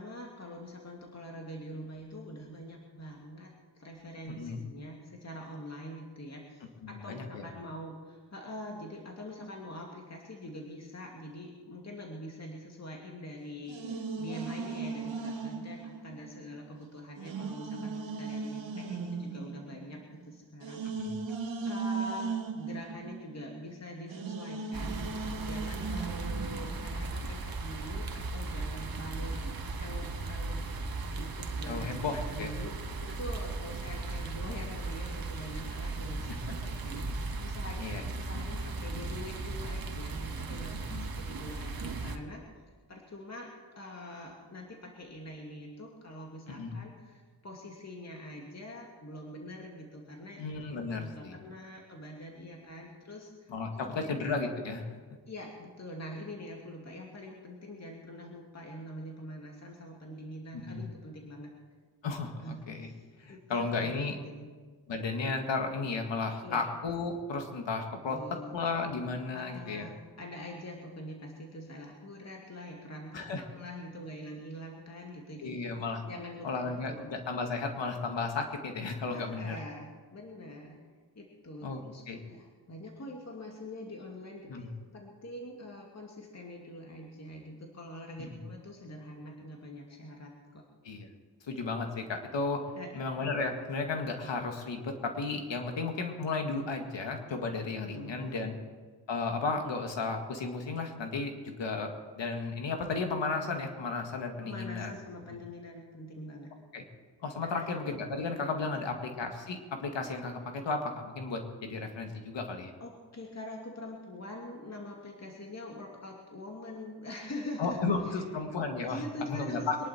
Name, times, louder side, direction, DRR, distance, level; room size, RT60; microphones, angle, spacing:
voice 1, 0.0-21.1 21.6-32.7 33.2-42.4 42.9-43.5 43.7-54.2 55.3-61.5 62.4-64.5 66.4-66.6 68.1-68.5 69.3-75.5 76.0-77.1 79.1-80.8 81.2-90.6 92.8-93.1 97.7-98.5 104.4-106.5 107.4-107.7 108.9-109.0 112.8-118.3 118.9-119.9, left 1 dB, 35° left, -1 dB, 2.5 m, -44 dB
voice 2, 6.8-7.4 21.0-21.2 31.7-32.5 36.3-36.4 37.8-38.0 40.9-41.1 46.5-46.8 50.4-51.4 53.5-54.9 60.5-60.8 62.0-62.9 63.2-64.2 64.9-68.2 68.5-69.9 73.1-73.4 75.4-76.0 76.4-79.6 81.6-81.8 82.1-82.2 84.5-84.7 88.2-88.3 90.8-91.1 91.4-92.6 92.9-98.5 99.1-101.9 102.2-104.9 106.7-106.8 107.2-112.7 117.6-119.0 119.3-119.8, left 4 dB, 75° left, 4 dB, 2.0 m, -34 dB
sound 1, 13.7-16.7 17.2-23.7 24.1-26.8, right 4 dB, 80° right, 1.6 m, -38 dB
sound 2, 24.7-42.2, right 3 dB, 50° right, 1.5 m, -37 dB
23.5 x 11.0 x 4.5 m, 1.5 s
cardioid pair, 70°, 44 cm